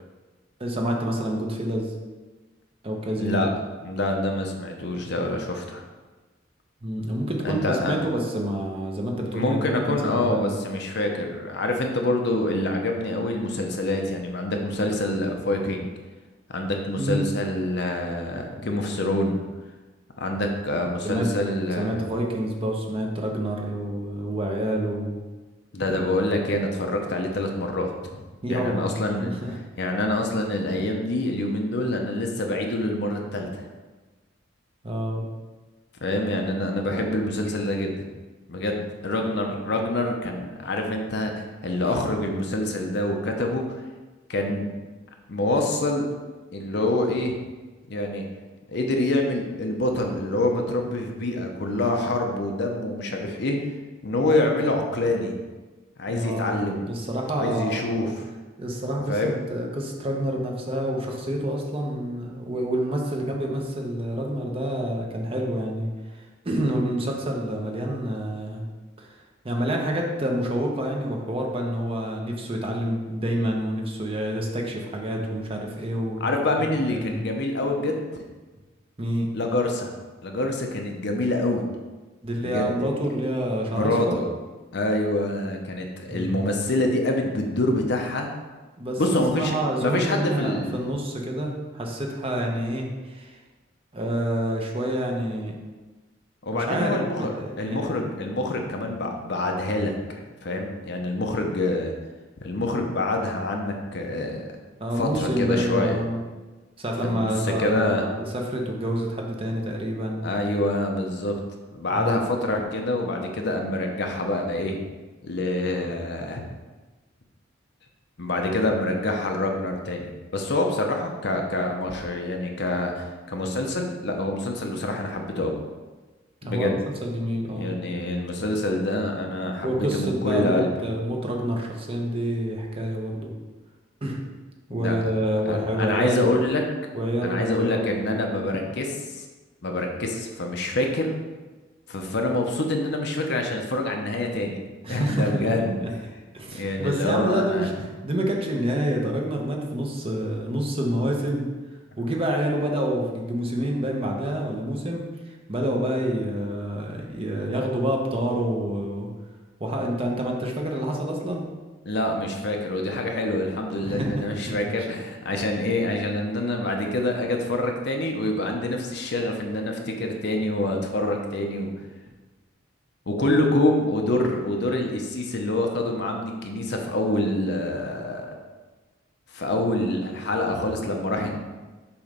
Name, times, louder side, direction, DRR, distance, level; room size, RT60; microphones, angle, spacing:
voice 1, 0.6-1.9 2.8-3.4 6.8-10.6 17.0-17.3 21.0-21.3 21.8-25.2 28.4-28.9 29.2-29.5 34.8-35.2 56.1-56.5 56.9-58.1 58.6-68.6 69.0-69.1 69.4-76.2 76.9-77.2 79.0-79.3 82.2-84.2 86.1-86.4 88.8-89.0 89.4-93.4 93.9-95.6 96.5-97.9 104.8-106.2 106.8-110.2 111.9-112.2 126.4-127.7 129.6-133.3 134.0-134.2 134.7-136.4 136.9-138.5 144.8-145.5 145.8-145.9 146.3-151.5 152.0-159.1 159.6-161.4 163.8-164.1 164.5-164.6, equal, 30° right, 0 dB, 0.9 m, -28 dB
voice 2, 3.2-3.5 3.8-5.8 7.4-7.9 9.3-15.9 16.5-19.4 20.2-22.0 25.7-28.2 28.5-29.3 29.8-33.7 36.0-38.0 38.5-41.3 41.6-43.8 44.3-44.7 45.3-46.1 46.5-47.4 47.9-48.2 48.7-53.6 54.0-55.3 56.0-56.8 57.3-58.3 59.1-59.4 76.2-78.2 79.3-79.9 80.2-81.6 82.4-82.8 83.7-84.2 84.7-88.3 89.0-89.5 89.8-90.9 96.4-97.3 97.6-99.9 100.4-101.9 102.4-104.5 105.0-106.0 107.0-108.0 110.2-111.4 111.7-114.8 115.2-116.5 118.2-125.6 126.4-126.8 127.4-130.7 134.7-136.6 137.2-139.2 139.6-141.1 141.9-144.6 144.9-145.8 146.5-147.7 161.9-171.7 173.1-178.3 179.3-181.4, left 1 dB, 60° left, 3 dB, 0.8 m, -26 dB
7.0 x 3.2 x 5.1 m, 1.2 s
head